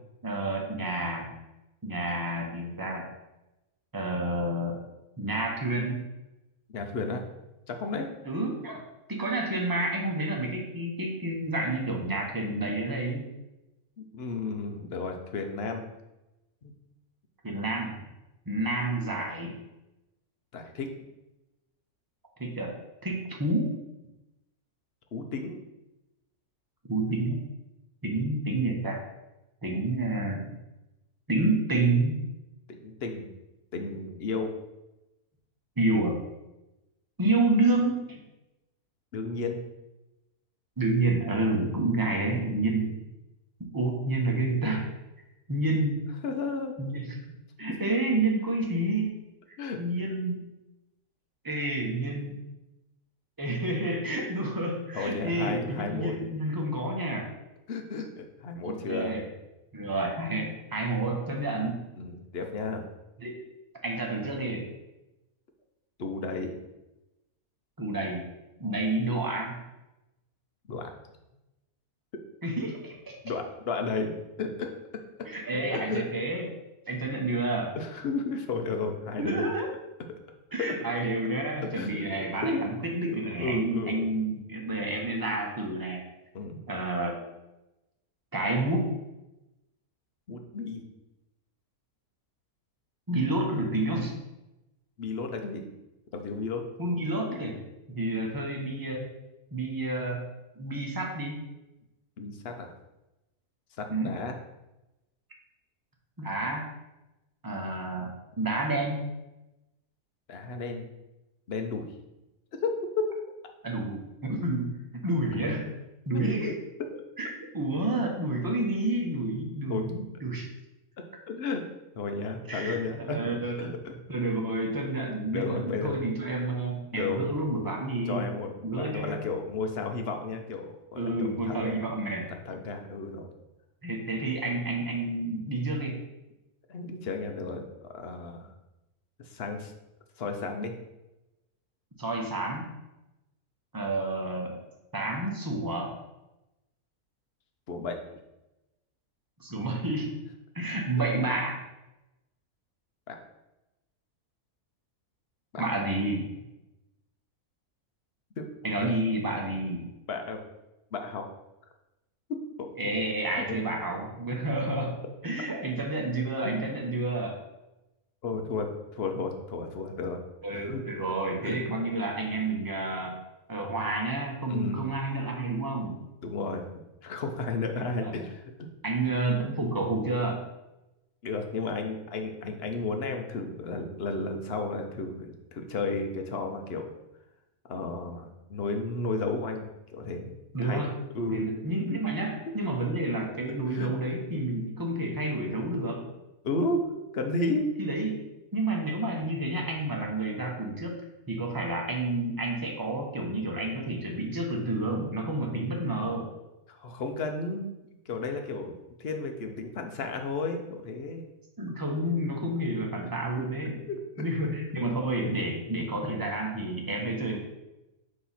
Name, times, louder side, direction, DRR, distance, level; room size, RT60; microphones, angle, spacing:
voice 1, 0.2-1.3 1.8-3.0 3.9-4.8 5.2-6.1 8.2-8.8 9.1-13.3 17.4-18.0 18.5-19.6 22.4-22.7 23.0-23.7 26.9-27.5 28.0-29.0 29.6-30.5 31.3-32.2 35.8-36.2 37.2-38.2 40.8-43.1 43.7-44.9 45.5-46.0 46.8-47.2 47.6-49.2 49.8-50.4 51.4-52.5 53.4-57.3 58.6-59.2 59.7-61.8 63.2-63.4 63.8-64.7 67.8-68.2 68.6-69.5 72.4-73.2 75.2-76.5 76.9-77.7 79.2-79.7 80.5-86.0 86.7-87.2 88.3-88.9 93.1-94.1 96.8-97.6 97.9-99.0 99.5-100.2 100.6-101.4 103.9-104.1 106.2-106.7 107.4-108.1 108.4-109.0 113.6-115.8 116.1-116.5 117.2-120.5 122.5-123.7 124.1-128.3 128.6-129.2 131.0-132.3 133.8-136.0 142.0-142.7 143.7-144.5 144.9-145.9 149.4-150.2 150.5-151.6 155.6-156.4 158.6-159.9 162.8-167.4 170.4-173.1 173.5-176.0 177.7-178.1 178.8-180.4 190.5-190.9 191.3-196.0 197.8-198.2 198.5-201.0 201.3-206.3 211.6-213.8 214.2-217.4, right 2 dB, 15° right, 0 dB, 0.8 m, -29 dB
voice 2, 6.7-7.2 7.7-8.1 14.1-15.8 16.6-16.7 20.5-20.9 25.1-25.6 32.7-33.3 33.7-34.5 39.1-39.6 46.2-46.7 47.6-47.9 49.6-49.8 54.9-56.1 57.7-59.2 62.0-62.8 66.0-66.5 70.7-70.9 73.2-74.1 74.4-74.8 75.5-76.0 77.7-79.5 80.6-80.7 81.6-82.7 83.1-84.0 86.3-86.6 90.3-90.8 95.0-95.7 96.1-96.6 102.2-102.7 103.8-104.3 110.3-110.9 111.5-111.9 112.5-113.0 116.1-116.6 116.9-117.0 119.7-119.9 121.3-121.6 122.0-124.0 125.3-126.0 126.9-127.2 128.1-131.7 132.3-133.3 136.7-137.7 137.9-138.5 139.2-139.7 140.2-140.7 147.7-148.2 153.1-153.2 155.5-155.6 158.4-158.5 158.8-158.9 160.1-160.4 160.9-161.3 162.6-162.7 163.4-163.6 166.4-166.7 168.2-170.2 170.5-170.8 171.4-171.6 174.5-174.8 176.2-176.7 177.0-178.7 181.2-186.9 187.7-190.3 190.6-190.8 191.1-191.4 191.9-192.0 193.7-193.9 196.4-197.7 198.1-198.2 206.7-207.7 208.1-211.2 213.9-214.2, left 3 dB, 50° left, 4 dB, 0.8 m, -33 dB
6.2 x 3.0 x 5.6 m, 0.97 s
omnidirectional pair, 1.6 m